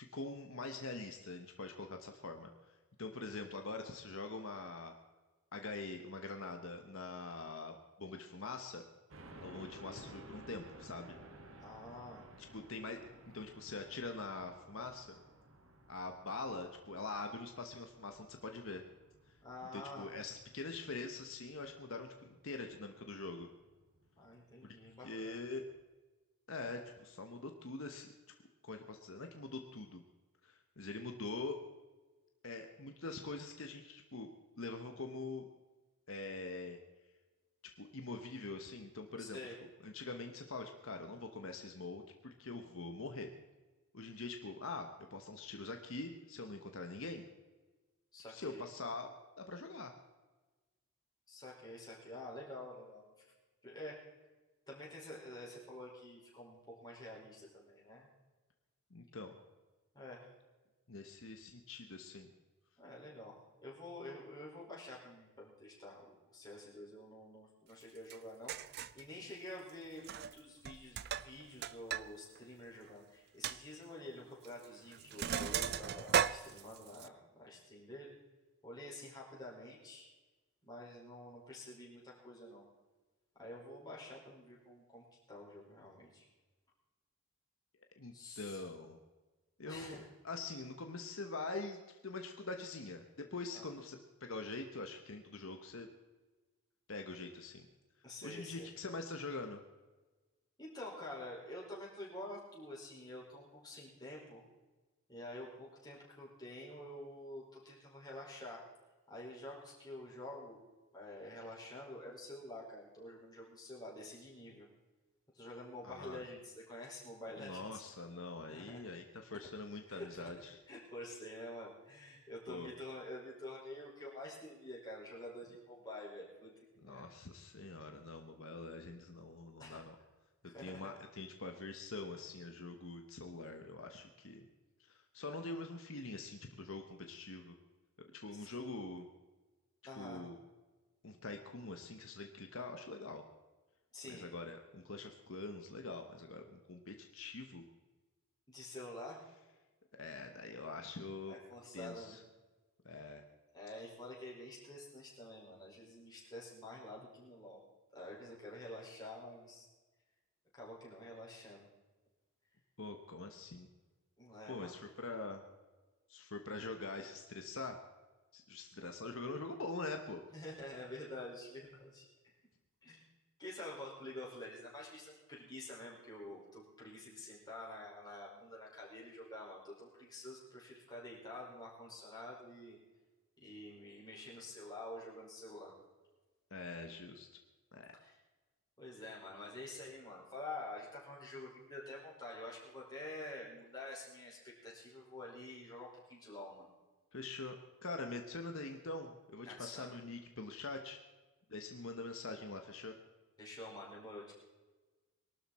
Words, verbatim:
ficou mais realista, a gente pode colocar dessa forma. Então, por exemplo, agora se você joga uma H E, uma granada na bomba de fumaça, a bomba de fumaça surge por um tempo, sabe? Ah, Tipo, tem mais. Então, tipo, você atira na fumaça, a bala, tipo, ela abre um espacinho na fumaça onde você pode ver. Então, tipo, ah, essas pequenas diferenças, assim, eu acho que mudaram, tipo, inteira a dinâmica do jogo. ah, entendi. Bacana. Porque, é, tipo, só mudou tudo, esse, tipo, como é que eu posso dizer? Não é que mudou tudo, mas ele mudou, é, muitas das coisas que a gente, tipo, levavam como, é, tipo, imovível, assim. Então, por exemplo, tipo, Sei. antigamente você falava, tipo, cara, eu não vou comer essa smoke porque eu vou morrer. Hoje em dia, tipo, ah, eu posso dar uns tiros aqui se eu não encontrar ninguém. Se eu Saquei. passar, dá pra jogar. Saquei, saquei. Ah, legal, legal. É, também tem, essa- eh, você falou que ficou um pouco mais realista também, né? Então, É, nesse sentido, assim. é legal. Eu vou, eu, eu vou baixar pra mim, pra mim testar o C S dois. Eu não, não, não cheguei a jogar não. E nem cheguei a ver muitos vídeos, vídeos ou streamers jogando. Esses dias eu olhei ali um campeonatozinho que o Cauê tava streamando na, na stream dele. Olhei assim rapidamente, mas não, não percebi muita coisa não. Aí eu vou baixar pra ver como, como que tá o jogo realmente. Então, eu, assim, no começo você vai tipo, ter uma dificuldadezinha. Depois, Ah, quando você pegar o jeito, eu acho que nem todo jogo você pega o jeito, assim. Hoje sei, em dia, o que sei. que você mais tá jogando? Então, cara, eu também tô igual a tu, assim, eu tô um pouco sem tempo, e aí o pouco tempo que eu tenho, eu tô tentando relaxar. Aí os jogos que eu jogo é, relaxando é no celular, cara. Eu tô jogando jogo no celular, desse de nível. Eu tô jogando Mobile Ah, Legends, você conhece Mobile Legends? nossa, não, aí, aí tá forçando muita amizade. Forcei, né, mano? Eu, tô, me Pô, tor- eu me tornei o que eu mais temia, cara, jogador de mobile, velho. Puta que pariu. nossa senhora, não, Mobile Legends não, não dá não. Eu tenho uma, eu tenho tipo aversão assim a jogo de celular. Eu acho que só não tenho o mesmo feeling assim, tipo do jogo competitivo. Eu, tipo, um jogo Aham, tipo um Tycoon assim que você só tem que clicar, eu acho legal. Mas sim. agora um Clash of Clans, legal, mas agora um competitivo, De celular? é, daí eu acho É forçado, né? tenso. É, É, e fora que é bem estressante também, mano. Às vezes eu me estresso mais lá do que no LoL. Às vezes eu quero relaxar, mas acaba que não relaxando. pô, como assim? É, Pô, mas se mano. for pra se for pra jogar e se estressar, se estressar jogando um jogo bom, né, pô? É verdade, verdade. Quem sabe eu volto pro League of Legends? É mais questão de preguiça mesmo, que eu tô com preguiça de sentar na, na bunda na cadeira e jogar, mano. Tô tão preguiçoso que eu prefiro ficar deitado no ar-condicionado e, e, e mexer no celular ou jogando no celular. É, justo. É. Pois é, mano, mas é isso aí, mano. Falar, a gente tá falando de jogo aqui, me deu até vontade. Eu acho que eu vou até mudar essa minha expectativa e vou ali jogar um pouquinho de LoL, mano. Fechou. Cara, me adiciona daí então. Eu vou te passar meu Adiciona. nick pelo chat. Daí você me manda mensagem lá, fechou? Fechou, mano, demorou.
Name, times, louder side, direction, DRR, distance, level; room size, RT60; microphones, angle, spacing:
voice 1, 0.0-2.5 3.0-4.9 5.5-8.9 9.4-11.1 12.4-13.0 13.3-15.2 15.9-18.8 19.7-23.5 24.6-24.7 25.0-25.6 26.5-28.1 28.6-30.0 30.4-31.6 32.4-34.3 34.6-35.4 36.1-36.8 37.8-39.4 39.8-43.3 43.9-47.3 48.3-49.9 58.9-59.4 60.9-62.3 88.0-89.0 89.6-95.9 96.9-97.7 98.2-99.6 115.8-116.2 117.4-120.6 122.5-122.7 126.8-130.0 130.6-134.5 134.8-137.5 138.1-139.1 140.0-140.4 141.0-143.2 144.0-147.6 150.0-151.3 151.7-152.2 152.8-153.2 162.8-163.7 164.5-165.4 166.1-167.8 168.3-170.2 186.5-187.4 187.7-188.0 197.1-197.6 197.8-201.0 201.5-202.9, left 3 dB, 65° left, 5 dB, 1.2 m, -44 dB
sound 1, 9.1-25.8, right 1 dB, 65° right, 1.8 m, -58 dB
voice 2, 11.6-12.3 19.4-20.1 24.2-25.4 39.2-39.5 48.1-48.6 51.3-53.1 53.6-54.0 54.7-58.1 59.9-60.3 62.8-78.1 78.6-80.1 80.6-82.6 83.4-86.3 88.1-88.6 89.7-90.0 93.5-93.7 98.0-98.7 100.6-104.4 105.1-108.6 109.1-110.6 110.9-114.7 115.3-117.8 118.5-118.8 119.3-119.4 119.9-120.3 120.7-127.1 129.6-129.8 130.4-130.8 138.3-138.5 139.9-140.2 143.9-144.2 148.5-149.2 151.3-152.2 152.9-153.1 153.5-157.6 157.9-159.7 160.5-161.7 164.2-164.8 170.3-172.0 172.8-173.0 173.4-182.8 183.4-185.7 187.9-188.2 188.8-196.7 199.5-199.9 203.4-204.3, left 1 dB, 20° left, -5 dB, 5.3 m, -49 dB
Sink (filling or washing), 68.1-68.2 68.5-69.0 70.0-70.4 70.6-72.1 72.4-72.5 72.9-73.0 73.4-73.6 74.4-74.6 74.9-77.1, right 8 dB, 50° right, 0.5 m, -36 dB
22.5 x 12.5 x 4.4 m, 1.2 s
head